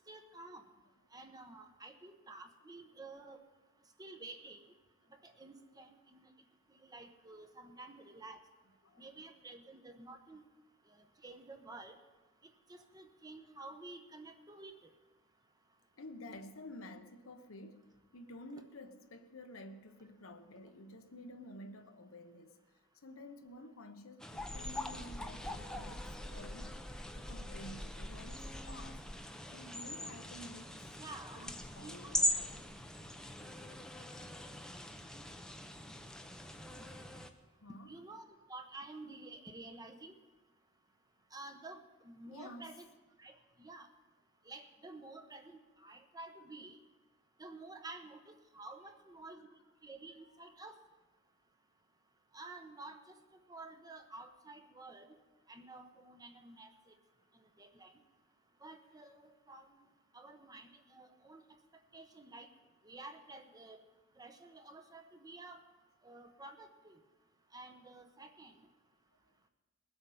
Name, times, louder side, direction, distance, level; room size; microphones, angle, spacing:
voice 1, 0.1-0.6 1.1-3.4 4.0-4.6 5.2-6.3 6.7-8.4 9.0-10.4 10.9-12.0 12.7-14.8 30.9-31.5 31.8-32.1 37.9-38.2 38.5-40.1 41.3-42.9 43.2-43.9 44.4-46.8 47.4-49.5 49.8-50.8 52.3-53.0 53.5-55.2 55.5-56.9 57.6-57.9 58.6-59.7 60.1-61.4 61.9-62.5 62.8-63.8 64.2-65.6 66.0-67.0 67.5-68.5, right 2 dB, 20° right, 1.0 m, -51 dB
voice 2, 16.0-22.6 23.0-26.8 27.1-29.0 29.5-31.0 31.4-32.7 37.6-37.9 42.3-42.7 49.3-49.4, left 1 dB, 80° left, 1.0 m, -51 dB
sound 1, 24.2-37.3, left 1 dB, 5° left, 0.7 m, -41 dB
20.5 x 8.0 x 5.7 m
head